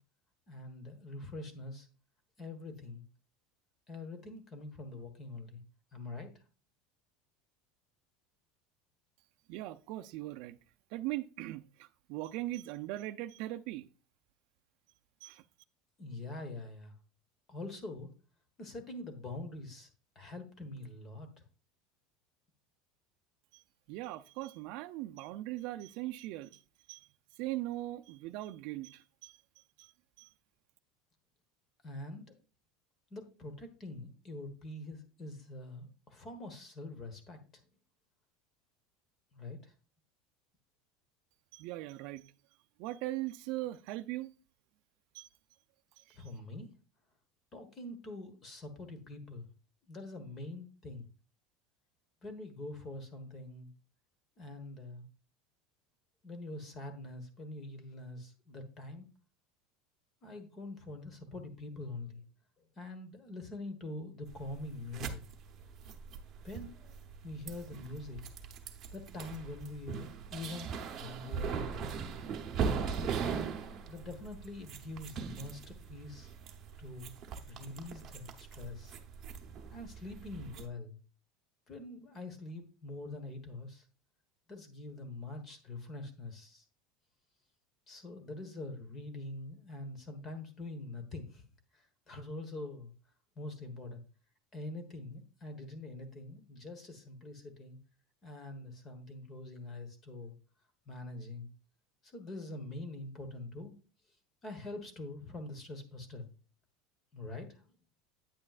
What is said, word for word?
and refreshness, everything, everything coming from the walking only. Am I right? Yeah, of course, you are right. That means walking is underrated therapy. Yeah, yeah, yeah. Also, the setting the boundaries helped me a lot. Yeah, of course, man. Boundaries are essential. Say no without guilt. And the protecting your peace is a form of self-respect, right? Yeah, yeah, right. What else uh, help you? For me, talking to supportive people, that is the main thing. When we go for something, and uh, when your sadness, when your illness, the time, I go for the supportive people only, and listening to the calming music. When we hear the music, the time when we even when we are angry, that definitely it gives the masterpiece to release that stress and sleeping well. When I sleep more than eight hours, that's give them much refreshness. So there is a reading and sometimes doing nothing. That's also most important. Anything, I didn't anything, just simply sitting and something closing eyes to managing. So this is a main important too. It helps too from the stress buster, right?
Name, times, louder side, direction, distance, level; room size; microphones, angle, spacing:
voice 1, 0.5-1.9 2.4-3.0 3.9-5.6 5.9-6.3 16.0-16.9 17.5-18.1 18.6-19.9 20.1-21.4 31.8-32.4 33.1-37.6 39.3-39.7 46.1-46.7 47.5-49.5 49.9-51.1 52.2-53.7 54.4-55.1 56.2-59.1 60.2-62.2 62.7-65.2 66.4-67.0 67.2-68.2 68.9-72.1 72.9-76.3 76.8-77.1 77.5-79.0 79.7-81.0 81.7-83.8 84.5-86.6 87.9-91.4 91.7-92.9 93.3-94.0 94.5-97.8 98.2-100.4 100.9-101.5 102.0-103.7 104.4-106.3 107.1-107.6, left 2 dB, 20° left, 1.4 m, -44 dB
voice 2, 9.5-10.6 10.9-13.9 15.2-15.4 23.5-23.6 23.9-26.6 26.9-29.4 29.8-29.9 30.2-30.3 41.5-42.3 42.8-44.3 45.1-45.3 46.0-46.3, right 16 dB, 55° right, 0.5 m, -40 dB
sound 1, 64.3-80.7, right 6 dB, 30° right, 0.9 m, -40 dB
8.9 x 8.6 x 2.5 m
cardioid pair, 170°, 0 cm